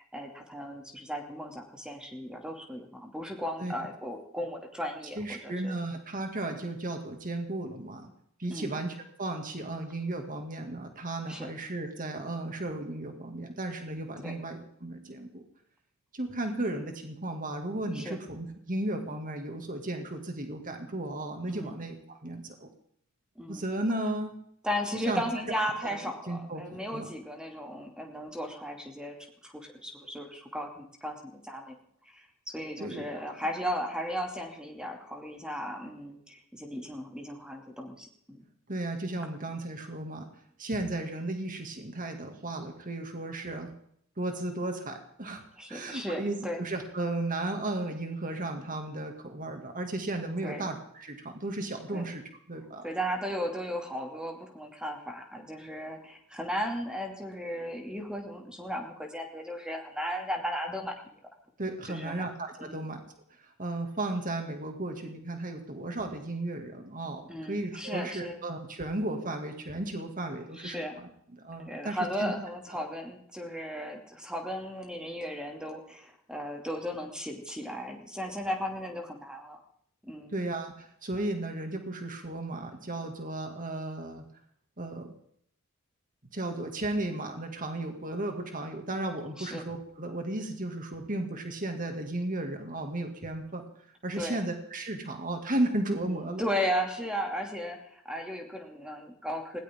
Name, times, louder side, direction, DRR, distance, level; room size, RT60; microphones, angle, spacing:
voice 1, 0.0-5.8 8.5-8.7 11.3-11.5 14.2-14.3 17.9-18.2 21.5-21.7 23.4-23.6 24.6-29.2 29.4-31.8 32.1-32.3 32.5-38.4 45.6-46.6 50.4-50.7 51.9-52.1 52.8-61.0 61.8-62.3 62.6-62.9 67.3-68.4 70.5-70.9 71.7-79.6 80.0-80.3 89.4-89.6 94.1-94.4 96.0-99.6, equal, 5° right, 3 dB, 2.6 m, -36 dB
voice 2, 5.2-8.1 8.4-15.4 16.1-22.7 23.5-24.4 25.1-25.2 25.9-26.0 26.3-27.1 32.8-33.0 38.7-40.3 40.6-43.7 44.2-45.4 45.7-52.9 61.6-63.0 63.6-71.1 71.4-72.3 80.3-84.2 84.8-85.1 86.3-93.6 94.0-96.4, right 2 dB, 40° right, 5 dB, 2.4 m, -34 dB
20.5 x 18.0 x 3.8 m, 0.67 s
head